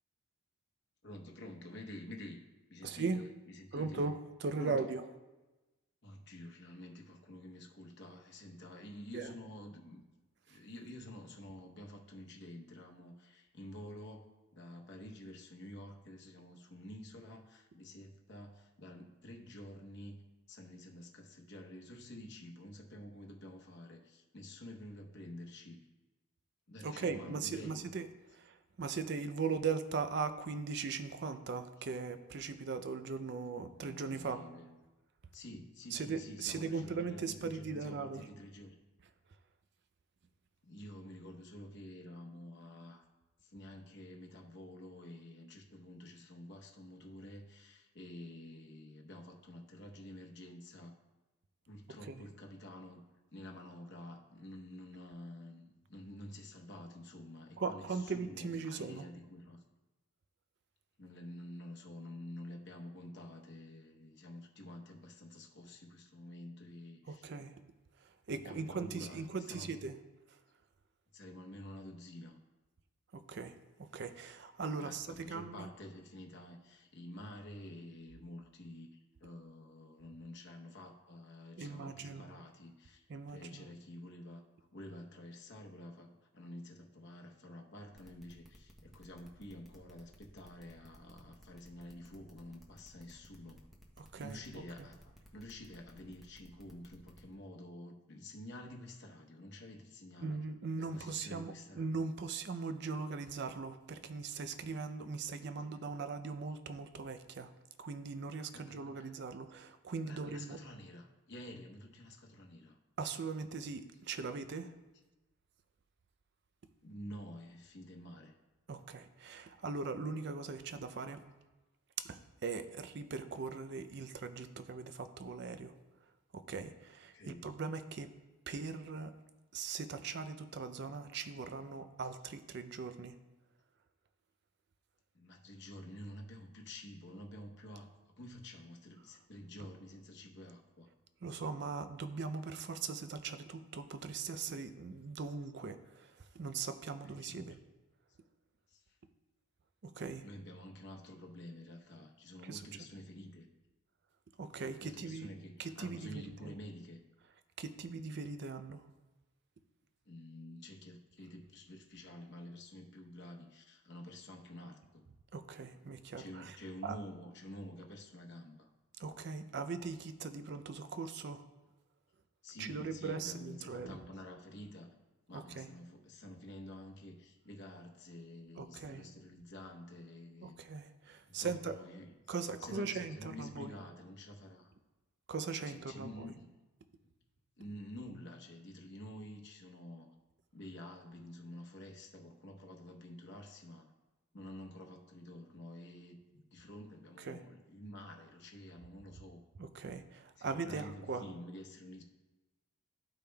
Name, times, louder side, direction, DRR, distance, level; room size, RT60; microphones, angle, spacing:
voice 1, 1.0-2.4 2.7-4.1 4.6-4.9 6.0-10.0 10.4-20.2 20.5-25.9 26.7-27.9 33.8-34.8 35.3-38.8 40.6-43.1 43.4-51.0 51.7-53.0 53.3-59.6 61.0-67.3 68.3-69.7 71.1-72.4 74.7-84.5 84.7-93.7 94.2-100.4 100.8-102.0 105.4-105.7 108.5-109.1 110.0-112.8 116.8-118.4 127.1-127.4 135.1-140.9 147.0-147.6 148.7-149.0 150.2-153.5 154.8-157.0 160.0-165.1 166.2-168.7 172.4-174.9 175.3-180.6 181.3-182.1 182.6-184.7 185.7-186.5 187.0-187.1 187.6-190.1 190.5-193.9 194.3-199.4 200.4-202.0, left 1 dB, 55° left, 2 dB, 0.9 m, -50 dB
voice 2, 2.8-3.2 3.7-5.0 9.1-9.3 10.5-10.6 26.8-28.1 28.3-34.4 35.9-38.3 52.0-52.2 57.6-59.1 67.1-67.6 68.0-70.0 70.3-70.4 73.1-75.7 81.6-82.3 83.1-83.7 94.0-94.4 94.8-94.9 100.2-107.5 107.8-110.6 113.0-114.8 118.7-121.2 122.0-125.7 126.3-128.1 128.5-129.2 129.5-133.2 139.6-139.7 141.2-147.6 149.8-150.3 152.4-152.6 154.4-155.3 155.6-156.5 157.6-158.9 165.3-166.6 166.8-167.0 169.0-171.4 172.6-174.0 175.3-175.7 178.6-179.0 180.4-181.7 182.3-183.8 185.3-186.3 197.2-197.4 199.6-201.2, right 4 dB, 50° right, 10 dB, 0.4 m, -40 dB
sound 1, 88.0-97.3, equal, ahead, 0.7 m, -58 dB
13.5 x 5.2 x 2.3 m, 1.1 s
head